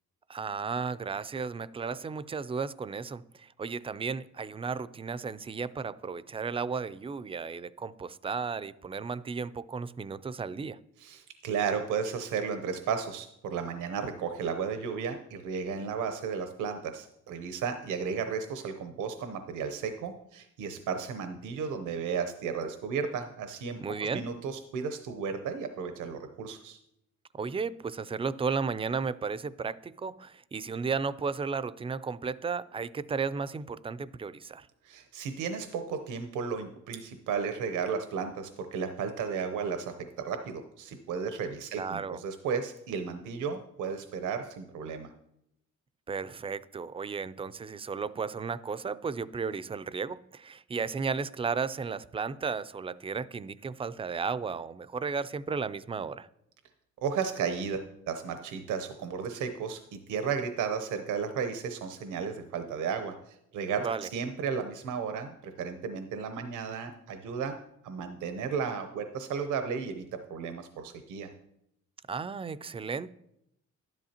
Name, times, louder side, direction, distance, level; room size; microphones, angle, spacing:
voice 1, 0.3-10.8 23.8-24.3 27.3-34.7 41.7-42.2 46.1-56.3 63.8-64.1 72.1-73.1, right 5 dB, 20° right, 0.4 m, -34 dB
voice 2, 11.0-26.8 34.8-39.9 40.2-45.1 57.0-67.6 67.8-70.0 70.3-71.3, right 6 dB, 85° right, 0.8 m, -34 dB
12.0 x 11.0 x 2.9 m
cardioid pair, 90°, 30 cm